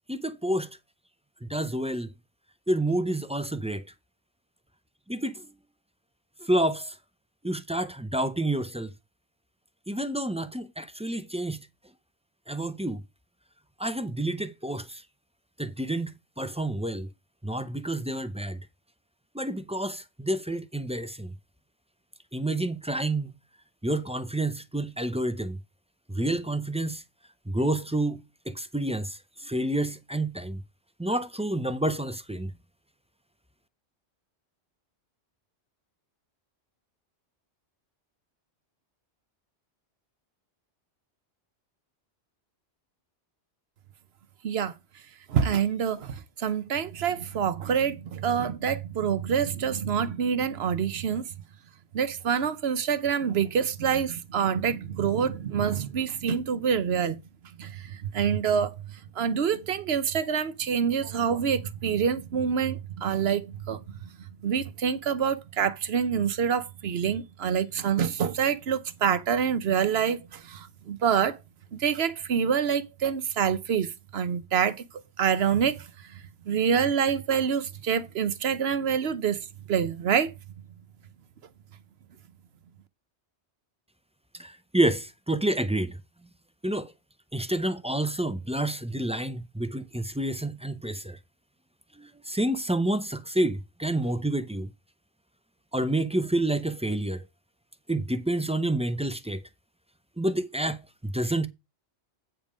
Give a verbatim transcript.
If a post does well, your mood is also great. If it flops, you start doubting yourself. Even though nothing actually changed about you, I have deleted posts that didn't perform well, not because they were bad, but because they felt embarrassing. Imagine trying your confidence to an algorithm. Real confidence grows through experience, failures, and time, not through numbers on a screen. Yeah, and uh, sometimes I forget uh, that progress does not need an auditions. That's one of Instagram biggest lies. Uh, that growth must be seen to be real. And uh, uh, do you think Instagram changes how we experience movement? Uh, like uh, we think about capturing instead of feeling. Uh, like sunset looks better in real life, but they get fever like them selfies, and that ironic. Real life values stepped Instagram value display, right? Yes, totally agreed. You know, Instagram also blurs the line between inspiration and pressure. Seeing someone succeed can motivate you or make you feel like a failure. It depends on your mental state. But the app doesn't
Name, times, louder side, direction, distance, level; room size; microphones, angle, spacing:
voice 1, 0.1-0.8 1.4-2.1 2.7-3.9 5.1-5.5 6.4-7.0 7.4-8.9 9.9-11.7 12.5-13.0 13.8-15.0 15.6-17.1 17.4-18.6 19.3-21.3 22.3-23.3 23.8-25.6 26.1-27.0 27.5-30.6 31.0-32.5 84.4-86.0 86.6-86.9 87.3-91.2 92.0-94.7 95.7-97.2 97.9-99.4 100.2-101.5, right 1 dB, 10° right, 0.5 m, -29 dB
voice 2, 45.3-51.2 51.9-57.2 57.6-63.8 64.4-71.4 71.7-74.9 75.2-75.9 76.5-79.4 79.7-80.3, right 7 dB, 65° right, 1.0 m, -26 dB
9.0 x 5.3 x 5.0 m
omnidirectional pair, 1.2 m